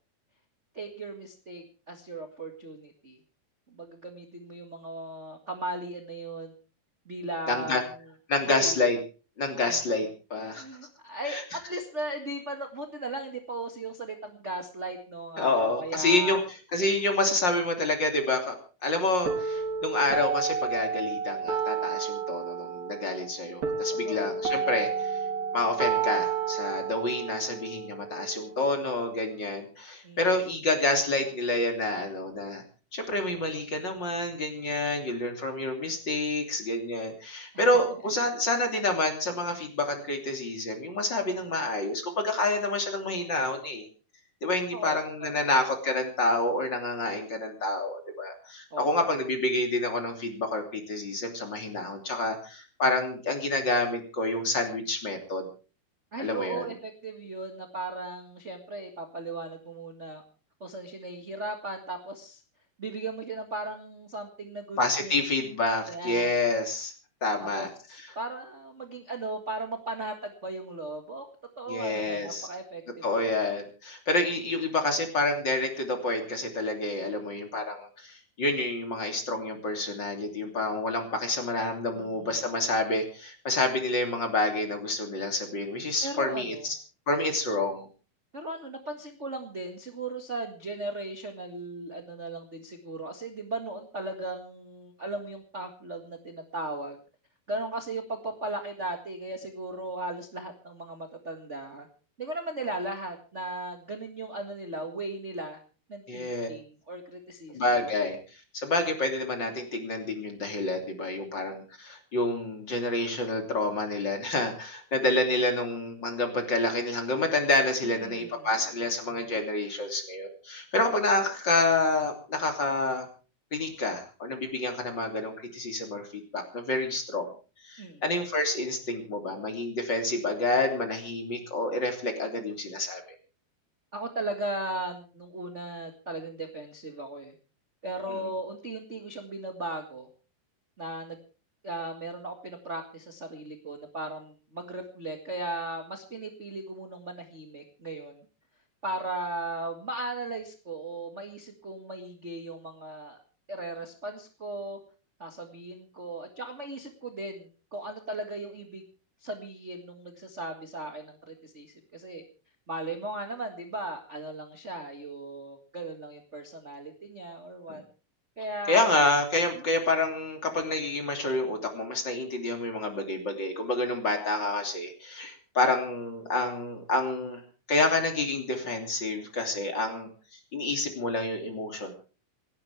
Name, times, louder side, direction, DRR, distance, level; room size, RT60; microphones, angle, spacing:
voice 1, 0.7-3.2 3.7-6.5 7.0-7.8 8.4-8.8 9.6-9.8 10.4-16.4 24.0-24.3 30.0-30.2 37.5-37.8 44.7-45.5 48.7-49.0 56.1-60.2 60.6-62.4 62.8-65.2 65.9-66.3 67.5-71.3 71.6-73.0 81.9-82.4 86.0-86.7 88.3-97.0 97.5-101.9 102.2-105.6 105.9-107.6 117.8-118.5 127.8-128.0 133.9-137.3 137.8-140.1 140.8-141.2 141.6-148.2 148.8-153.2 153.5-154.8 155.2-158.8 159.2-161.7 161.9-162.2 162.7-167.8 168.4-168.9 169.6-169.7, right 2 dB, 35° right, 5 dB, 1.2 m, -37 dB
voice 2, 7.5-7.8 8.3-9.0 9.4-10.6 11.3-11.4 15.4-16.4 16.7-25.2 25.5-32.6 32.9-43.9 44.4-55.5 56.2-56.7 64.8-66.9 67.2-67.7 71.7-72.5 73.0-86.8 87.1-87.9 106.1-106.5 107.5-108.2 108.5-123.1 123.5-127.3 127.6-133.0 138.1-138.2 167.7-167.8 168.7-177.4 177.7-180.1 180.5-181.9, left 2 dB, 30° left, 4 dB, 3.2 m, -28 dB
sound 1, 19.3-29.3, right 6 dB, 70° right, 5.3 m, -31 dB
28.5 x 11.5 x 3.4 m, 0.36 s
omnidirectional pair, 4.3 m